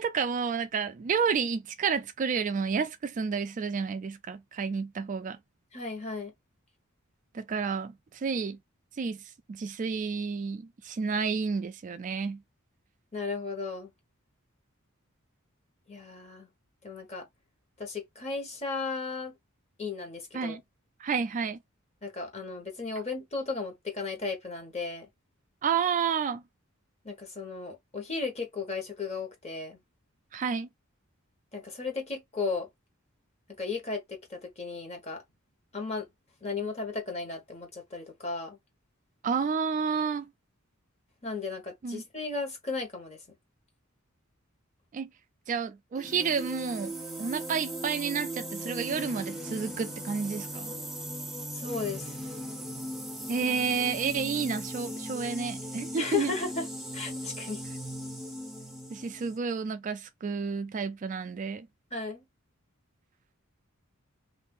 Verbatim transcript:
とかも、なんか、料理一から作るよりも安く済んだりするじゃないですか。買いに行った方が。はいはい。だから、つい、つい自炊しないんですよね。なるほど。いやー、でもなんか、私、会社員なんですけど、はい。はいはい。なんか、あの、別にお弁当とか持っていかないタイプなんで、ああ、なんかその、お昼結構外食が多くて、はい。なんかそれで結構、なんか家帰ってきた時になんか、あんま何も食べたくないなって思っちゃったりとか、ああ、なんでなんかうん。自炊が少ないかもです。え、じゃあ、お昼もうお腹いっぱいになっちゃって、それが夜まで続くって感じですか？そうです。えー、えーいいな、省、省エネ。確かに。私すごいお腹すくタイプなんで。はい。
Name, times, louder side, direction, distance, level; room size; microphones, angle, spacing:
voice 1, 0.0-5.4 7.3-8.6 9.0-9.2 9.5-12.4 20.3-20.6 21.0-21.6 25.6-26.4 30.3-30.7 39.2-40.3 41.8-42.0 44.9-45.1 45.5-46.9 47.2-50.7 53.3-56.3 58.9-61.7, right 5 dB, 35° right, 0.3 m, -30 dB
voice 2, 5.7-6.3 13.1-13.9 15.9-16.5 16.8-17.2 17.8-19.3 19.8-20.6 22.0-25.1 27.0-29.8 31.5-32.7 33.6-35.2 35.7-36.1 36.4-38.6 41.2-43.2 51.5-52.1 55.9-56.7 56.9-57.6 61.9-62.2, left 4 dB, 30° left, 1.2 m, -35 dB
sound 1, 45.9-59.4, right 1 dB, ahead, 0.6 m, -38 dB
2.6 x 2.6 x 3.6 m
head